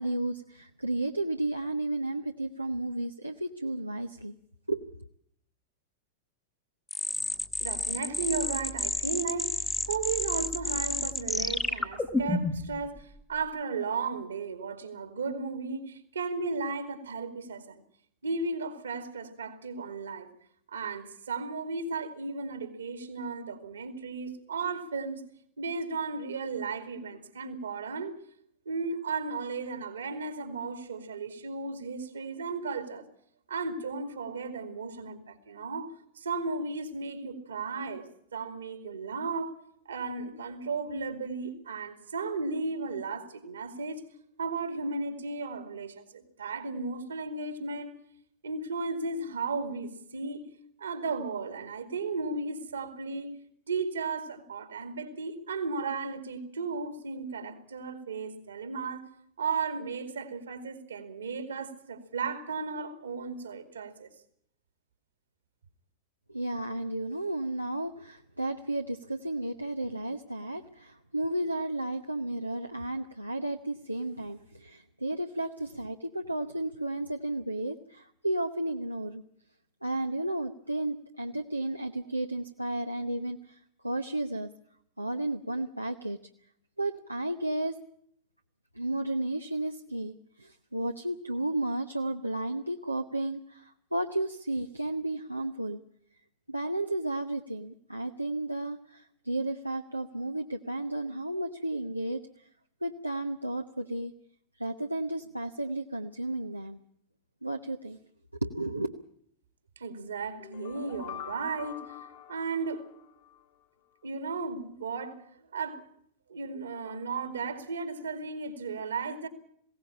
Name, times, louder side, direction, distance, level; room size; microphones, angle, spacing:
voice 1, 0.0-4.3 4.7-4.8 66.3-79.2 79.8-83.6 83.8-84.5 85.0-86.2 86.8-87.8 88.7-95.8 96.5-102.5 102.8-104.1 104.6-106.8 107.4-108.0 108.4-109.0, right 1 dB, 85° right, 0.8 m, -33 dB
sound 1, 6.9-12.7, left 2 dB, 10° left, 1.3 m, -30 dB
voice 2, 7.6-17.8 18.2-20.3 20.7-25.2 25.6-28.1 28.7-33.0 33.5-38.1 38.3-39.6 39.9-44.0 44.4-48.0 48.4-50.5 50.8-53.4 53.7-64.1 109.8-112.9 114.0-115.2 115.5-115.9 116.3-119.3, right 4 dB, 70° right, 2.5 m, -35 dB
sound 2, 110.4-113.5, left 10 dB, 50° left, 2.1 m, -45 dB
21.0 x 17.0 x 8.7 m
figure-of-eight pair, 90°, 0 cm